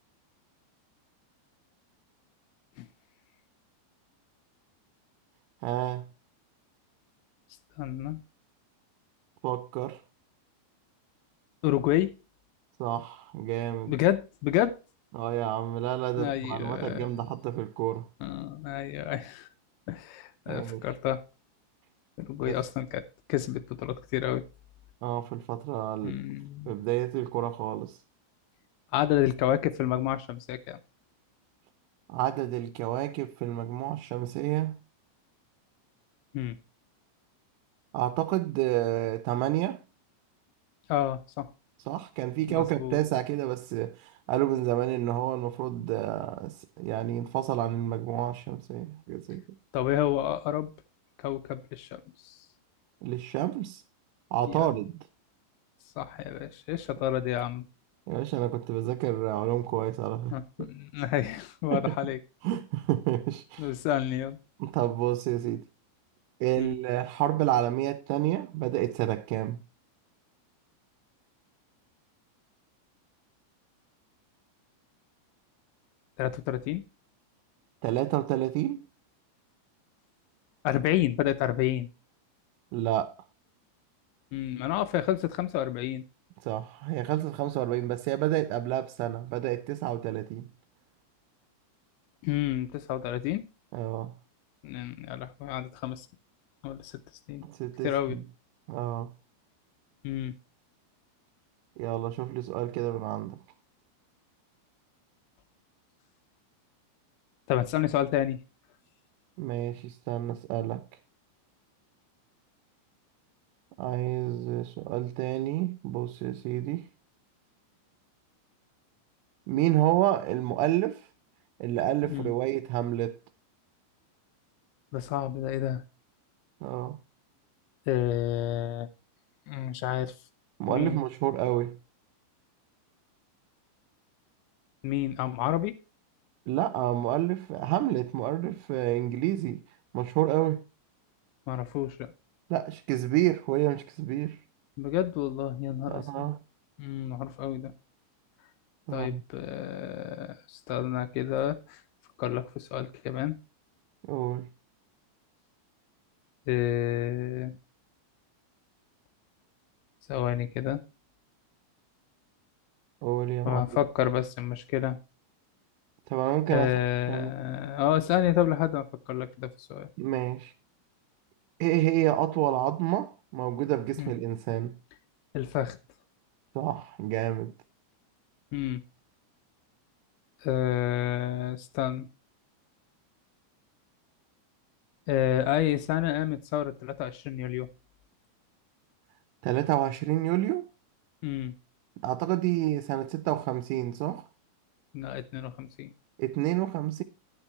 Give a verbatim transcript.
ها. استنى. فكر. اوروجواي. صح، جامد. بجد بجد. اه يا عم، لا لا، ده انت معلوماتك ايوه. جامدة حتى في الكورة. آه، ايوه ايوه. ماشي. افتكرتها. اوروجواي اس- اصلا كانت كسبت بطولات كتير قوي. اه، في الفترة ال- في بداية الكورة خالص. عدد الكواكب في المجموعة الشمسية كام؟ عدد الكواكب في المجموعة الشمسية. مم. أعتقد آه، تمانية. اه صح. صح، كان في كوكب مظبوط. تاسع كده بس. قالوا من زمان إن هو المفروض آه، س- يعني ينفصل عن المجموعة الشمسية، حاجة زي كده. طب ايه هو اقرب كوكب للشمس؟ للشمس. يا عطارد. صح يا باشا، ايه الشطارة دي يا عم؟ يا باشا، أنا كنت بذاكر علوم كويس على ها. أيوة، واضح عليك. فكرة. اسألني يلا. طب بص يا سيدي. مم. الحرب العالمية التانية بدأت سنة كام؟ تلاتة وتلاتين. تلاتة وتلاتين؟ أربعين، بدأت أربعين. لا. امم انا اقف، هي خلصت خمسة وأربعين. صح، هي خلصت خمسة وأربعين بس هي بدأت قبلها بسنة، بدأت تسعة وتلاتين. امم تسعة وتلاتين. اه. أمم، يا لهوي، قعدت خمس سنين ولا ست سنين ست كتير أوي. سنين. اه. امم يلا شوف لي سؤال كده من عندك. طب هتسألني سؤال تاني؟ ماشي، استنى أسألك. عايز سؤال تاني، بص يا سيدي. مين هو المؤلف اللي ألف امم رواية هاملت؟ ده صعب، ده ايه ده؟ اه. آه... مش عارف. مؤلف مين؟ مشهور قوي. مين أم عربي؟ لا، مؤلف هاملت، مؤلف انجليزي مشهور قوي. معرفوش لا. لا، شكسبير، ويليام شكسبير. بجد والله، يا نهار أزرق. اه. امم معروف أوي ده. اه. طيب آه، استنى كده، أفكر لك في سؤال كمان. قول. آه، ثواني كده. قول يا معلم. هفكر بس المشكلة. طب انا ممكن اسالك. اه آه، اسألني طب لحد ما افكر لك كده في السؤال. ماشي. ايه هي اطول عظمة موجودة في جسم مم. الانسان؟ الفخذ. صح، جامد. مم. آه، استنى. آه، أي سنة قامت ثورة تلاتة وعشرين يوليو؟ تلاتة وعشرين يوليو. مم. اعتقد دي سنة ستة وخمسين، صح؟ لا، اتنين وخمسين. اتنين وخمسين.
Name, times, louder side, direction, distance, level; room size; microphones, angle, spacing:
voice 1, 5.6-6.1 9.4-10.0 12.8-13.9 15.1-18.1 20.5-20.9 22.4-22.6 25.0-26.2 26.7-28.0 32.1-34.8 37.9-39.8 41.9-49.4 53.0-53.8 54.3-55.1 58.1-60.7 61.7-62.0 62.4-63.7 64.6-65.6 66.4-69.6 77.8-78.8 82.7-83.1 86.4-90.5 93.7-94.1 97.4-98.2 98.7-99.1 101.8-103.4 109.4-110.8 113.8-116.9 119.5-121.1 121.6-123.2 126.6-127.0 130.6-131.8 136.5-139.6 139.9-140.6 142.5-144.4 145.9-146.4 148.9-149.2 154.1-154.5 163.0-163.8 166.1-166.7 167.1-167.3 170.0-170.5 171.6-174.8 176.6-177.5 189.4-190.7 192.0-194.3 196.2-197.0, right 15 dB, 80° right, 3.0 m, -29 dB
voice 2, 7.8-8.2 11.6-12.1 13.9-14.8 16.2-17.1 18.2-19.5 19.9-21.2 22.2-23.0 23.3-24.4 26.0-26.7 28.9-30.8 36.3-36.6 40.9-41.5 42.5-43.0 49.7-50.7 51.2-52.4 54.5-54.7 56.0-57.6 60.3-62.2 63.6-64.4 66.6-66.8 76.2-76.9 80.6-81.9 84.3-86.0 92.2-93.5 94.6-96.1 96.6-96.9 97.3-97.4 97.8-98.2 100.0-100.3 107.5-108.4 122.1-122.3 124.9-125.8 127.9-128.9 129.5-130.1 130.7-131.0 134.8-135.8 141.5-142.1 144.8-146.3 146.8-147.7 148.9-151.8 152.2-153.4 156.5-157.5 160.1-160.8 163.5-165.0 166.5-169.9 174.0-174.1 175.3-175.8 178.5-178.8 180.4-182.1 185.1-187.7 191.2-191.5 194.9-195.9, left 13 dB, 80° left, 2.8 m, -29 dB
10.5 x 9.9 x 3.2 m
omnidirectional pair, 5.7 m